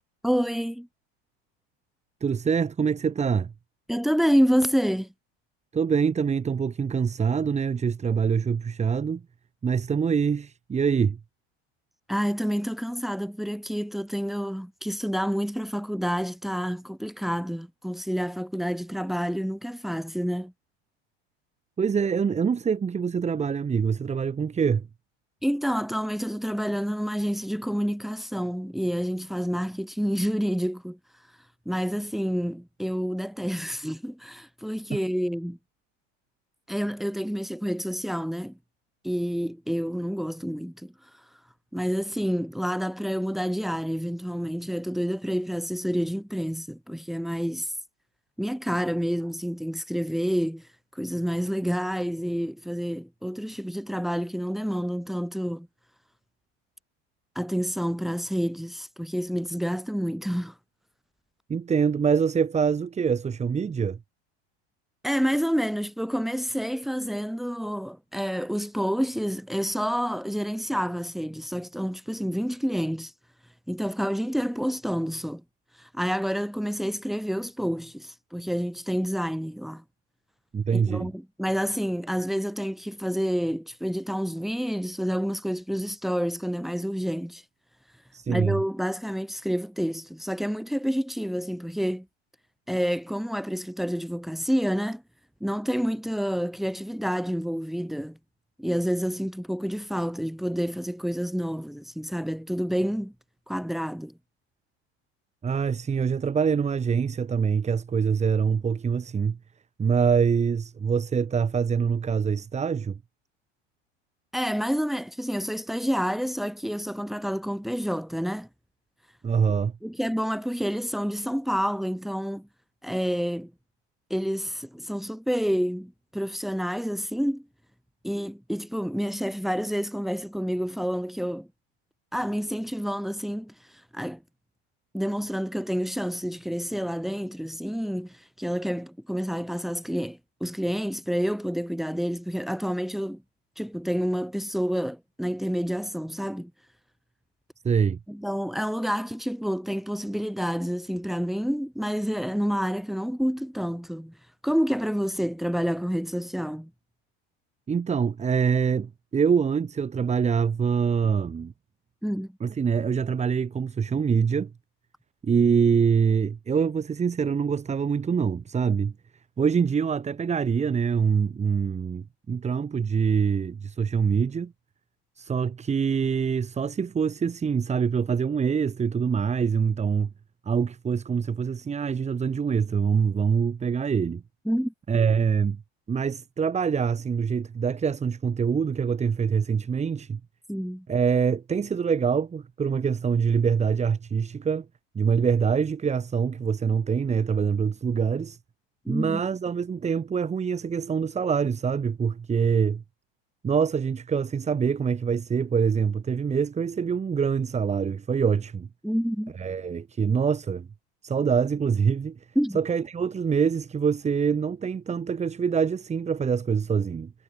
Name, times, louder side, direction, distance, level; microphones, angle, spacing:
voice 1, 0.2-0.9 3.9-5.1 12.1-20.5 25.4-31.3 31.7-35.6 36.7-38.6 39.0-41.3 41.7-47.7 48.4-55.7 57.3-60.6 65.0-73.1 73.7-75.4 75.7-79.8 80.7-87.4 88.3-92.1 92.7-95.0 95.4-98.2 98.6-103.1 103.5-104.1 114.3-118.5 119.5-119.6 119.8-122.5 122.8-123.5 124.1-127.4 128.0-131.5 132.1-134.2 134.9-143.2 143.6-146.5 148.1-154.1 154.4-156.7 162.0-162.3 184.5-184.7 190.5-190.9 198.8-199.2 208.8-209.3 212.4-212.6, equal, ahead, 7.7 m, -28 dB
voice 2, 2.2-3.5 5.7-9.2 9.6-11.2 21.8-24.9 61.5-64.0 80.5-81.1 88.1-88.6 105.4-109.4 109.8-113.0 119.2-119.7 147.6-148.0 157.7-161.5 162.4-164.5 165.2-168.9 169.4-174.5 175.2-180.1 180.4-184.2 184.9-185.6 185.9-190.2 190.9-194.7 194.9-198.4 198.9-202.8 203.4-208.7 209.4-210.7 211.0-212.2 212.5-217.1, right 6 dB, 20° right, 3.1 m, -25 dB
supercardioid pair, 130°, 32 cm